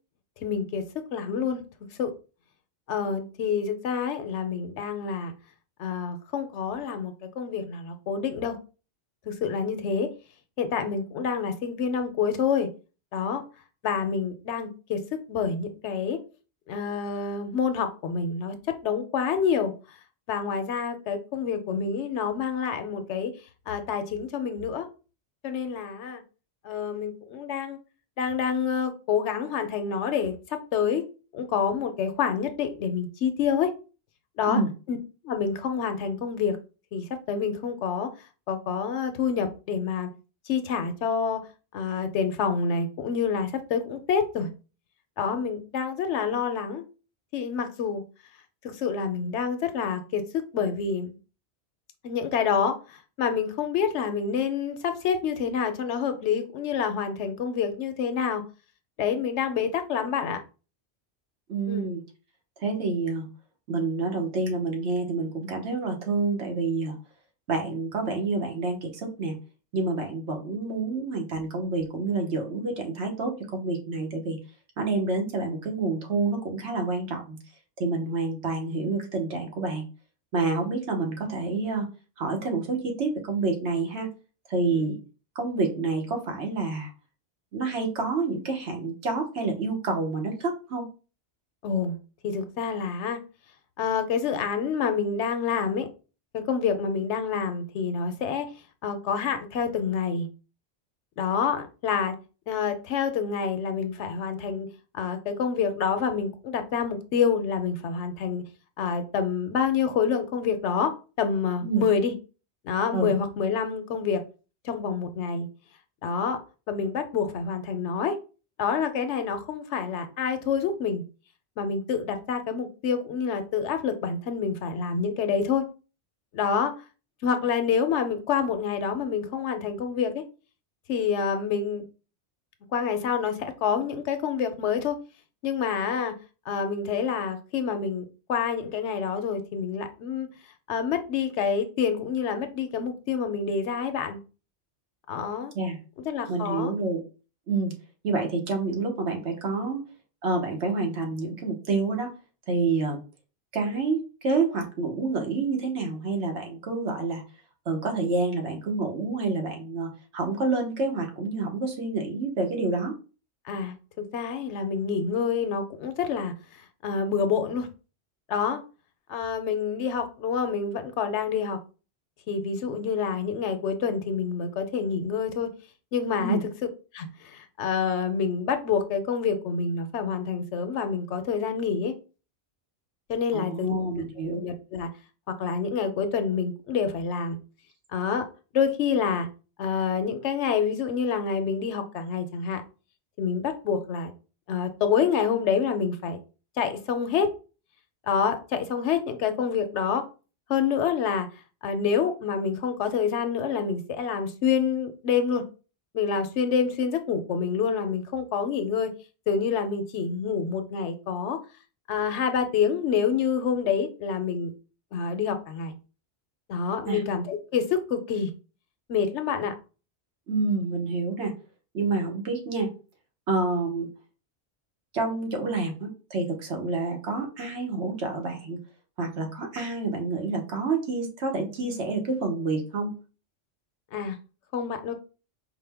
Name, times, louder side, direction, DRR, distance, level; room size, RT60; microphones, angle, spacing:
voice 1, 0.4-0.9 1.1-1.6 2.0-2.1 2.9-5.3 5.8-8.6 9.2-10.1 10.6-12.7 13.1-13.4 13.8-15.0 15.3-16.2 16.7-18.5 18.8-19.7 20.3-23.3 23.7-24.9 25.4-26.2 26.6-27.8 28.2-31.0 31.3-33.7 34.4-34.6 34.9-35.0 35.2-36.6 36.9-38.1 38.5-40.1 40.5-41.4 41.7-44.5 45.2-46.8 47.3-48.0 48.6-50.2 50.5-51.2 52.0-58.4 59.0-60.4 61.7-61.9 84.7-84.8 91.6-92.0 92.2-93.2 93.8-95.9 96.3-98.5 98.8-100.3 101.2-102.2 102.5-104.7 104.9-108.4 108.8-110.9 111.2-112.1 112.6-114.2 114.6-115.5 116.0-116.4 116.7-118.2 118.6-121.0 121.6-125.6 126.3-126.7 127.2-130.2 130.9-131.8 132.7-135.0 135.4-136.1 136.5-140.3 140.7-144.2 145.1-145.5 146.1-146.7 163.5-166.3 166.8-167.7 168.3-168.6 169.1-171.6 172.3-175.5 175.9-176.4 176.9-181.9 183.1-183.7 184.3-184.9 185.3-187.4 187.9-188.3 188.5-189.3 189.6-192.6 193.2-194.1 194.5-196.2 196.6-197.3 198.1-200.0 200.5-201.3 201.6-205.4 205.9-208.9 209.3-211.4 211.9-214.5 214.9-215.7 216.5-218.3 218.9-219.5 233.9-234.2 234.5-234.9, left 6 dB, 85° left, 8 dB, 0.9 m, -27 dB
voice 2, 61.5-62.0 62.6-63.3 63.7-67.0 67.5-69.3 69.7-74.4 74.8-77.4 77.8-79.9 80.3-81.9 82.2-84.1 84.5-85.0 85.3-86.9 87.5-90.9 111.6-111.8 112.9-113.1 145.5-145.8 146.3-147.0 147.5-147.7 148.0-149.8 150.2-152.1 152.5-153.0 153.5-157.2 157.7-163.0 176.2-176.4 183.3-184.4 216.9-217.0 220.3-221.3 221.7-222.7 223.3-223.9 224.9-228.6 229.0-232.9, right 3 dB, 80° right, 3 dB, 1.2 m, -28 dB
4.8 x 2.1 x 3.3 m, 0.34 s
omnidirectional pair, 1.1 m